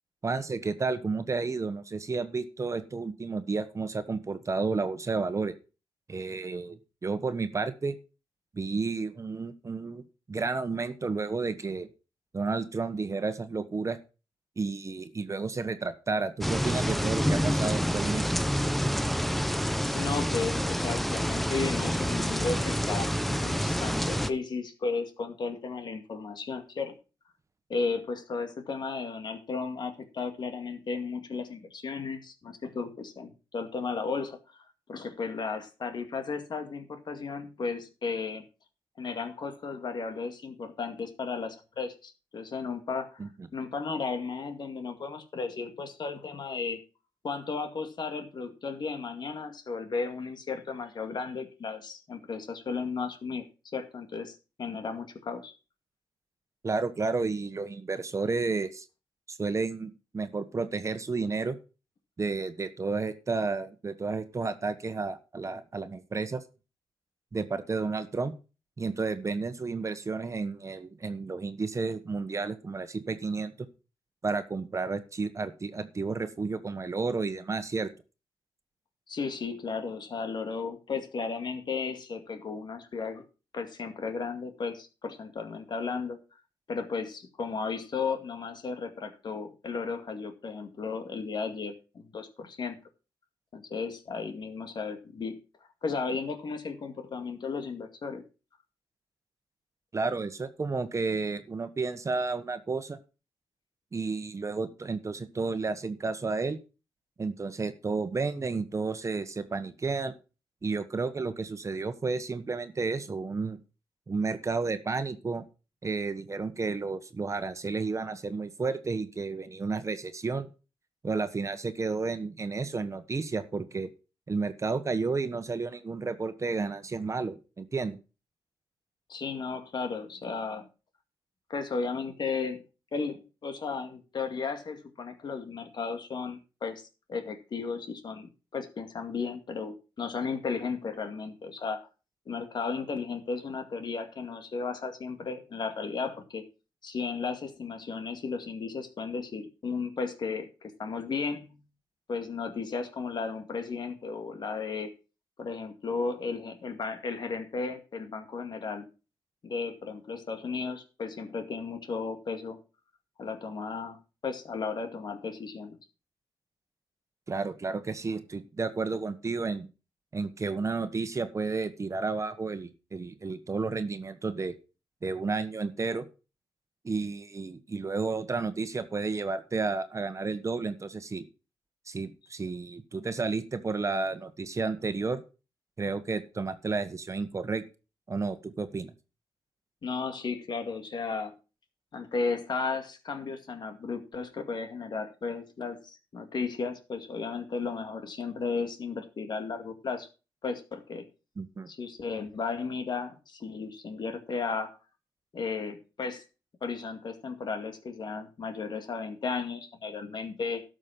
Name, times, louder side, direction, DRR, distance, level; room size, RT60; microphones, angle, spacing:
voice 1, 0.2-5.5 6.1-7.9 8.5-10.0 10.3-11.9 12.3-14.0 14.6-18.3 43.2-43.3 56.6-58.8 59.3-61.6 62.2-66.4 67.3-68.3 68.8-73.7 74.2-77.9 99.9-103.0 103.9-106.6 107.2-110.1 110.6-113.6 114.1-115.4 115.8-120.5 121.0-123.9 124.3-128.0 167.3-169.7 170.1-174.5 175.0-176.0 176.8-181.2 181.9-185.2 185.8-187.6 188.1-188.9 201.4-201.7, right 4 dB, 35° right, 10 dB, 1.4 m, -31 dB
sound 1, 16.4-24.3, equal, ahead, 0.9 m, -28 dB
voice 2, 19.8-27.0 27.7-38.4 39.0-46.8 47.2-53.4 53.7-55.6 79.1-83.2 83.5-86.2 86.7-92.8 93.5-95.4 95.8-98.2 129.1-130.7 131.5-132.6 132.9-141.9 142.3-146.4 146.8-151.6 152.1-154.9 155.4-158.9 159.4-162.6 163.2-164.0 164.2-165.8 189.8-191.3 191.9-200.1 200.4-201.0 201.7-204.8 205.3-206.2 206.6-210.6, left 4 dB, 55° left, 7 dB, 2.2 m, -34 dB
12.0 x 6.4 x 5.9 m, 0.32 s
cardioid pair, 70°, 9 cm